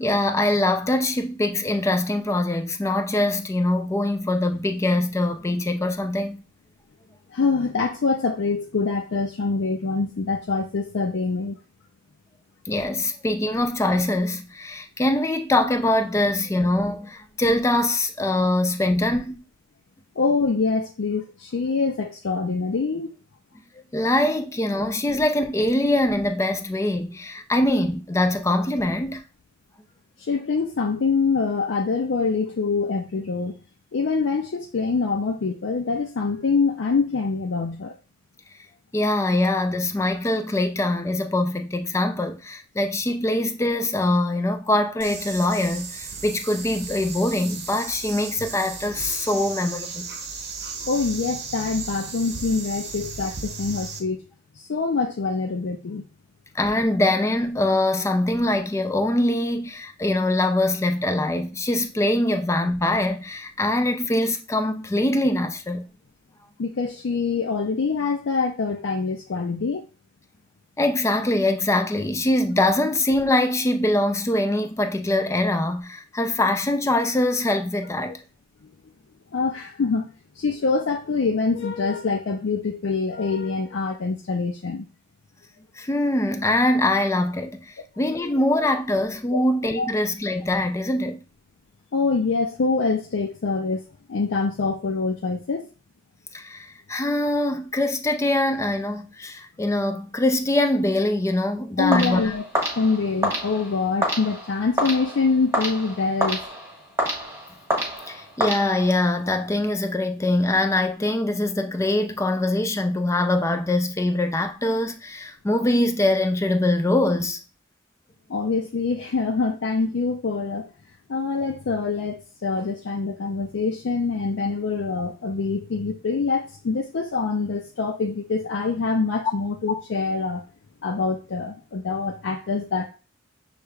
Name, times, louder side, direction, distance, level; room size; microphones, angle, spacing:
voice 1, 0.0-6.4 12.7-19.4 23.9-29.2 38.9-50.1 56.5-65.9 70.8-78.2 85.8-91.2 96.3-102.3 108.1-117.4, left 1 dB, 15° left, 0.4 m, -23 dB
voice 2, 7.3-11.6 20.2-23.1 30.2-33.6 33.9-37.9 50.9-54.2 54.5-56.0 66.6-69.8 79.3-80.1 80.4-84.9 89.3-89.4 89.8-89.9 91.9-93.8 94.1-95.7 101.8-102.4 102.8-106.4 118.3-120.7 121.1-130.4 130.8-132.9, left 4 dB, 75° left, 0.5 m, -25 dB
sound 1, 45.0-54.0, right 5 dB, 60° right, 0.8 m, -35 dB
sound 2, 101.9-109.2, equal, 15° right, 1.2 m, -28 dB
6.4 x 3.3 x 2.3 m
head